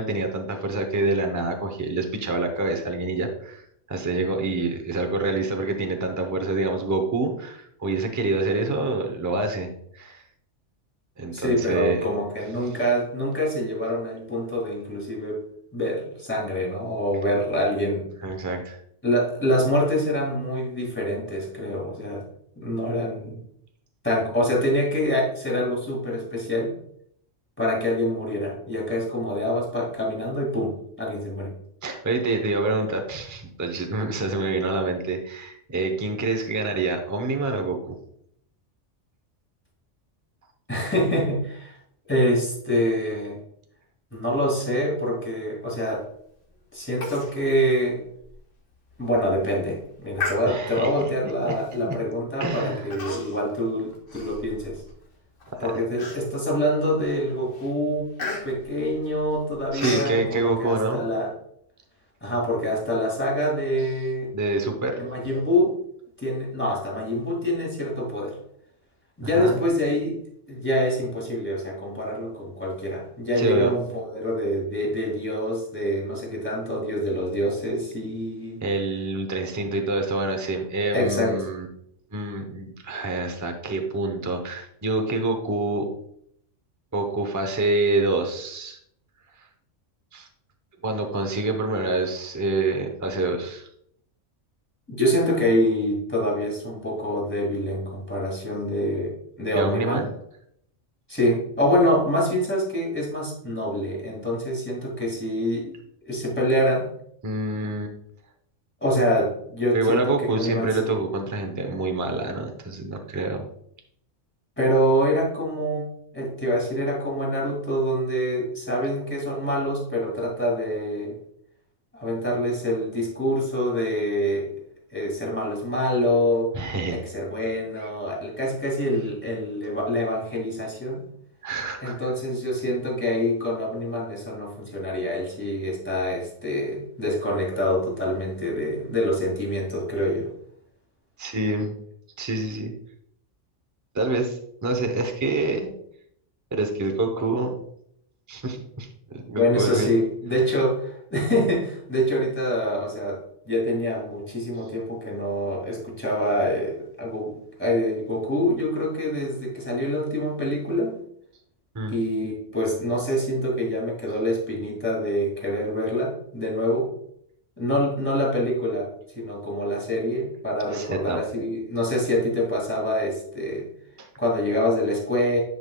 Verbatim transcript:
tenía tanta fuerza que de la nada cogía y les pichaba la cabeza a alguien y ya. Hasta llegó, y es algo realista porque tiene tanta fuerza, digamos, Goku hubiese querido hacer eso, lo hace. Sí, pero Entonces, como que nunca, nunca se llevaron al punto de inclusive ver sangre, ¿no? O ver a alguien. exacto. La- las muertes eran muy diferentes, creo. O sea, no eran tan. O sea, tenía que ser algo súper especial para que alguien muriera. Y acá es como de ah, vas pa- caminando y ¡pum! Alguien se muere. Oye, te, te iba a preguntar, tal vez me- se me vino a la mente, eh, ¿quién crees que ganaría, Omniman o Goku? Este. No lo sé porque, o sea, siento que. Bueno, depende. Mira, te voy a, te voy a voltear la, la pregunta para que igual tú, tú lo pienses. Porque Ah, te- estás hablando del Goku pequeño sí, todavía, que, que como que Goku, hasta ¿no? la... Ajá, porque hasta la saga de, De de Super. Majin Buu tiene... No, hasta Majin Buu tiene cierto poder. Ya Ajá. después de ahí ya es imposible, o sea, compararlo con cualquiera. Ya Sí, llega obvio. un poder de, de, de Dios, de no sé qué tanto, Dios de los dioses y... El Ultra Instinto y todo esto, bueno, sí. Exacto. Em, mm, ay, ¿hasta qué punto? Yo creo que Goku, Goku fase dos cuando consigue por primera vez eh, fase dos. Yo siento que ahí todavía es un poco débil en comparación de, de ¿De Omniman? Omniman. Sí, o bueno, más bien sabes que es más noble, entonces siento que si se pelearan, Mm, o sea, yo pero igual a siento que Goku Omniman, siempre le s- tocó contra gente muy mala, ¿no? Entonces no creo. pero era como, eh, te iba a decir, era como en Naruto donde saben que son malos, pero trata de aventarles el discurso de eh, ser malo es malo, hay que ser bueno, casi casi el, el eva- la evangelización. Entonces yo siento que ahí con Omniman eso no funcionaría. Él sí está este, desconectado totalmente de, de los sentimientos, creo yo. Sí, sí, sí, sí. Tal vez, no sé, es que, pero es que es Goku. Bueno, Goku eso es sí. De hecho, de hecho ahorita, o sea, ya tenía muchísimo tiempo que no escuchaba eh, a Go- a eh, Goku. Yo creo que desde que salió la última película. Mm. Y pues no sé, siento que ya me quedó la espinita de querer verla de nuevo. No, no la película, sino como la serie, para recordar Z. así. No sé si a ti te pasaba este, cuando llegabas de la escuela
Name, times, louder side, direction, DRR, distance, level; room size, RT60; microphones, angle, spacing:
voice 1, 0.0-3.6 3.9-10.2 11.2-12.1 18.2-18.8 31.8-37.9 50.5-51.6 51.8-52.0 52.4-52.9 55.5-55.7 59.7-61.1 64.3-65.0 69.2-69.6 73.4-73.7 78.6-81.7 82.1-85.9 86.9-88.8 90.1-90.3 90.8-93.7 99.5-100.1 107.2-108.0 109.7-113.4 126.5-127.0 131.4-131.9 141.2-141.7 142.2-142.7 143.9-145.7 146.5-147.6 148.3-149.9 161.7-162.0 170.7-171.2 174.0-174.1, right 2 dB, 20° right, 5 dB, 0.7 m, -26 dB
voice 2, 11.3-15.4 15.7-18.1 19.0-22.2 22.6-23.4 24.0-26.7 27.6-31.5 40.7-41.8 42.1-43.4 44.1-46.0 46.7-48.0 49.0-54.8 55.6-58.1 58.4-61.3 62.2-64.3 65.0-65.7 66.2-68.3 69.2-70.2 70.5-78.6 80.9-81.4 94.9-100.1 101.1-105.7 106.0-106.9 108.8-110.7 114.6-115.8 116.1-121.2 121.9-124.5 124.9-126.5 126.9-131.0 131.8-140.3 149.4-153.2 153.5-161.0 161.9-166.9 167.6-168.9 169.2-173.7 174.2-175.4, equal, 10° left, -3 dB, 2.1 m, -25 dB
Human voice, 47.0-47.3 47.6-47.7 48.3-48.4 48.9-49.2 50.1-50.9 51.6-51.9 52.9-53.5 53.9-54.9 55.4-55.5 56.0-56.5 57.0-57.3 57.5-60.1, left 3 dB, 80° left, 1.7 m, -33 dB
9.8 x 5.3 x 2.3 m, 0.69 s
omnidirectional pair, 1.3 m